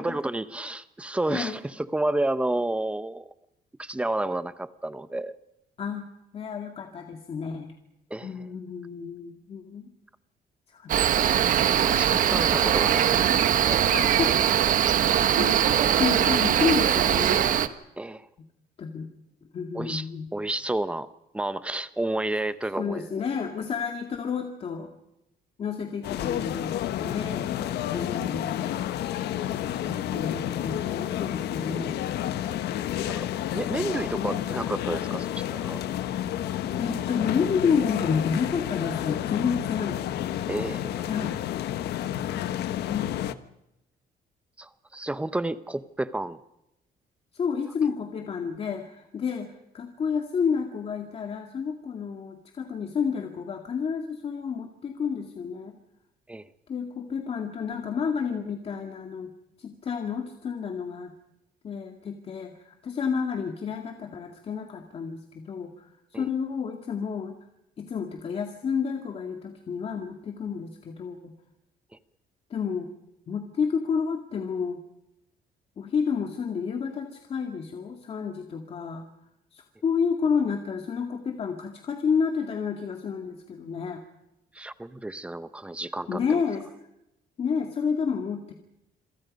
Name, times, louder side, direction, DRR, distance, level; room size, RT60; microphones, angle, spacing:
voice 1, 0.0-3.3 3.8-5.3 8.1-8.3 11.7-13.2 13.6-13.8 18.0-18.3 19.7-20.1 20.3-21.1 21.3-23.1 33.2-33.3 33.5-35.8 40.5-41.1 44.6-46.4 56.3-56.4 66.1-66.3 84.5-86.2, right 1 dB, 5° right, 13 dB, 0.9 m, -30 dB
voice 2, 5.8-7.7 8.2-9.9 10.7-11.3 13.9-14.8 15.4-17.6 18.8-19.1 19.5-20.3 22.8-24.9 25.6-27.5 27.9-28.7 29.7-32.0 34.1-34.5 36.8-40.0 41.0-41.3 42.9-43.2 47.3-55.8 56.7-59.3 59.6-61.1 61.6-67.4 67.8-71.3 72.5-72.9 73.3-74.8 75.8-79.1 79.5-84.0 86.1-86.7 87.4-88.5, left 6 dB, 35° left, 4 dB, 2.1 m, -30 dB
Cricket, 10.9-17.7, right 10 dB, 55° right, 1.2 m, -21 dB
sound 1, 26.0-43.3, left 11 dB, 85° left, 1.2 m, -30 dB
27.0 x 25.5 x 5.4 m, 0.88 s
cardioid pair, 170°, 17 cm